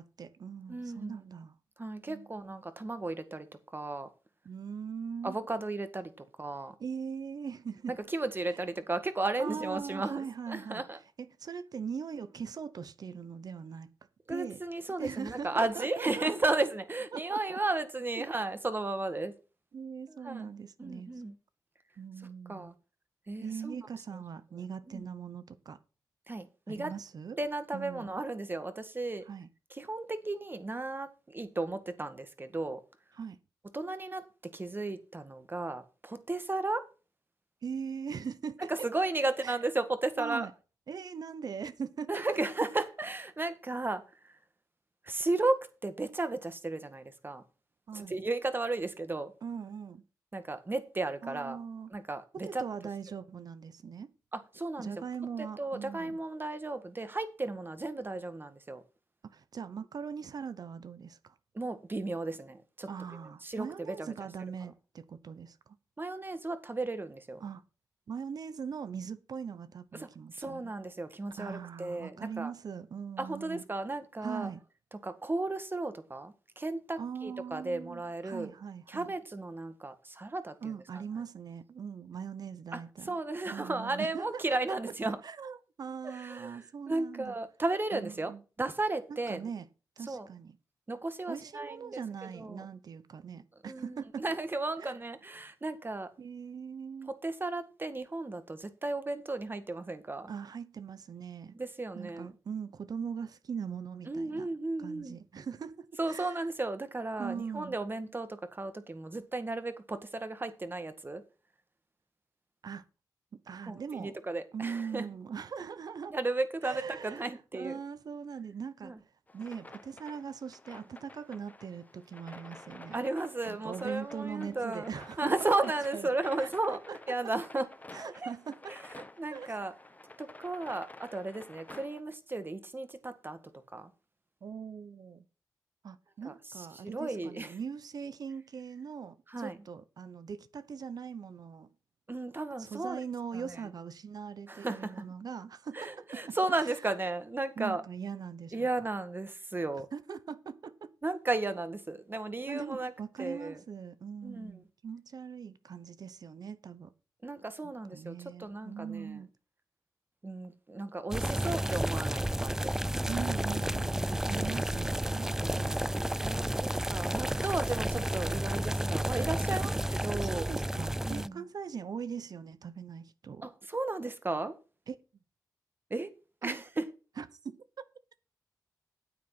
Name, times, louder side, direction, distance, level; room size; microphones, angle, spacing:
voice 1, 0.0-1.5 2.1-2.3 4.4-5.4 6.8-7.9 8.5-8.6 9.4-10.8 11.2-13.9 14.3-14.6 15.0-16.3 17.1-17.6 18.2-18.3 19.7-21.1 22.0-22.7 23.4-25.8 26.7-27.4 27.7-28.1 29.3-29.5 33.2-33.4 37.6-38.9 39.4-39.6 40.2-40.5 40.9-42.4 47.9-48.2 49.4-50.0 51.2-51.9 52.3-54.1 54.8-56.2 59.3-61.3 62.9-65.8 67.4-67.6 68.1-70.7 71.4-73.6 74.2-74.6 77.0-79.1 80.6-83.2 83.5-84.8 85.0-87.4 87.9-88.4 89.1-89.6 90.0-90.6 91.3-94.2 94.8-94.9 96.2-97.1 100.3-101.5 101.9-104.5 104.8-106.4 107.2-107.8 112.6-112.8 113.3-114.2 114.5-116.1 116.6-118.9 119.3-123.0 123.5-126.1 126.4-127.1 127.9-128.7 129.3-129.5 134.4-135.2 135.8-141.7 142.6-146.7 147.6-148.7 149.9-150.9 152.5-156.9 157.6-159.3 163.1-165.9 167.9-168.1 169.6-169.7 170.2-173.5 174.9-175.0 176.4-176.6 177.2-177.6, right 6 dB, 70° right, 0.9 m, -41 dB
voice 2, 0.7-1.1 1.8-3.5 3.7-4.1 5.2-6.1 6.4-6.7 7.9-11.0 14.3-19.3 20.1-20.5 20.8-21.3 22.5-22.7 23.3-23.8 24.1-24.2 24.9-25.0 26.3-26.9 27.4-29.2 29.7-32.8 33.7-34.2 34.5-36.9 38.7-40.5 42.1-44.3 45.0-47.4 47.9-49.3 50.3-51.6 51.9-52.6 54.3-55.0 55.4-58.8 61.6-62.9 63.4-64.1 64.6-64.7 66.0-67.4 69.9-72.5 73.2-74.5 75.0-78.5 78.9-80.6 82.7-85.2 86.0-88.3 88.6-89.5 90.0-90.3 90.9-92.7 93.6-96.1 97.2-100.3 101.5-102.3 104.1-105.2 106.0-111.2 113.7-115.1 116.1-117.8 118.8-119.0 122.9-124.9 125.2-127.7 128.0-128.3 128.7-128.9 129.2-129.7 130.2-133.4 133.7-133.9 136.3-137.5 139.3-139.6 142.1-143.0 143.3-143.6 144.5-145.0 145.7-147.8 148.5-149.9 151.0-152.9 153.2-153.6 154.2-154.5 157.2-159.2 160.2-163.1 163.9-164.3 165.6-165.9 166.2-170.5 171.0-171.4 173.4-174.6 175.9-176.1 176.4-176.9, right 2 dB, 30° right, 1.8 m, -34 dB
sound 1, 119.3-132.0, left 2 dB, 25° left, 1.2 m, -52 dB
sound 2, 161.1-171.3, right 1 dB, 5° right, 0.5 m, -31 dB
9.2 x 7.9 x 6.0 m
cardioid pair, 65°, 7 cm